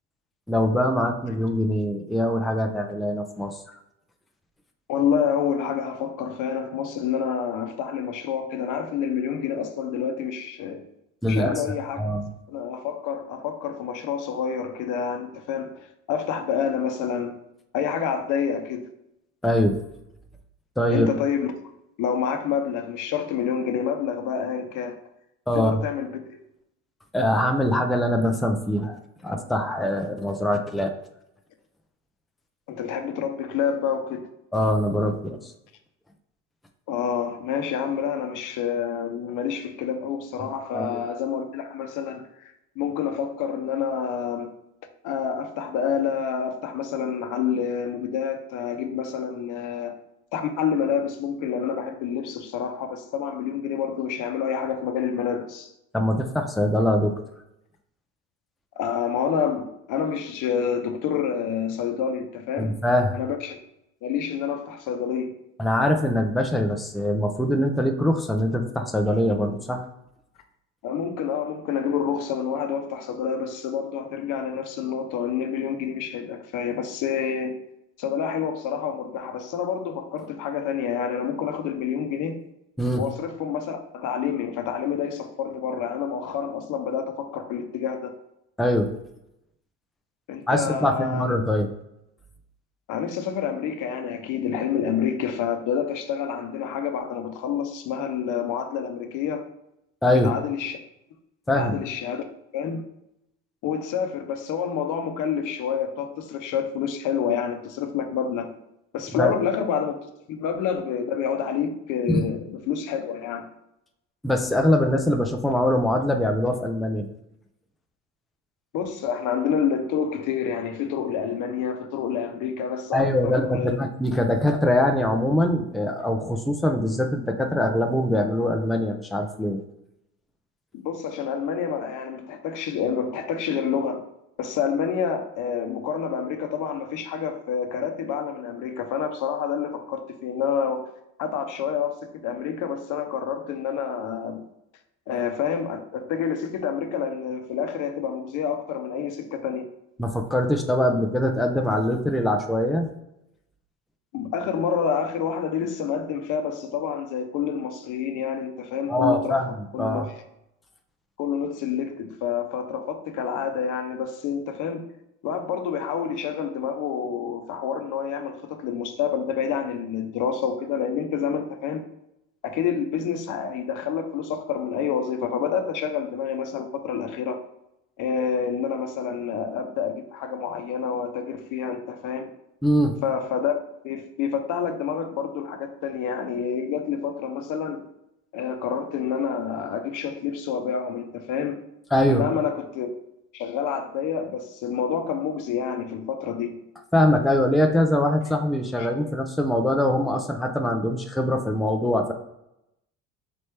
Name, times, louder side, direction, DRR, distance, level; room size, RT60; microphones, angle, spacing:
voice 1, 0.5-3.6 11.2-11.6 12.0-12.3 19.4-19.8 20.8-21.1 25.5-25.8 27.1-29.0 29.2-30.9 34.5-35.5 40.7-41.0 55.9-57.1 62.6-63.2 65.6-69.8 82.8-83.0 88.6-88.9 90.5-91.7 100.0-100.3 101.5-101.8 109.2-109.3 112.1-112.2 114.2-117.1 122.9-129.6 150.0-152.9 158.9-160.1 182.6-182.9 191.9-192.2 196.9-202.1, left 1 dB, ahead, 3 dB, 0.5 m, -23 dB
voice 2, 4.9-10.8 11.3-12.0 12.5-17.4 17.7-18.9 20.9-21.5 22.0-25.0 25.5-26.4 32.7-34.3 36.9-44.5 45.0-49.9 50.3-55.7 58.8-62.7 63.1-63.6 64.0-65.3 70.8-77.5 78.0-82.4 83.0-88.1 90.3-91.3 92.9-99.4 100.1-100.8 101.5-102.2 102.5-102.8 103.6-108.5 108.9-110.0 110.3-113.5 118.7-123.8 130.7-134.0 134.4-140.9 141.2-142.0 142.2-144.4 145.1-149.7 154.1-159.4 159.7-160.0 161.2-164.8 165.2-171.8 172.5-177.4 178.0-182.3 183.0-183.5 183.8-187.8 188.3-191.6 192.1-192.9 193.3-196.5 198.8-198.9, left 7 dB, 65° left, 6 dB, 0.8 m, -28 dB
4.2 x 3.1 x 3.3 m, 0.81 s
supercardioid pair, 85°, 34 cm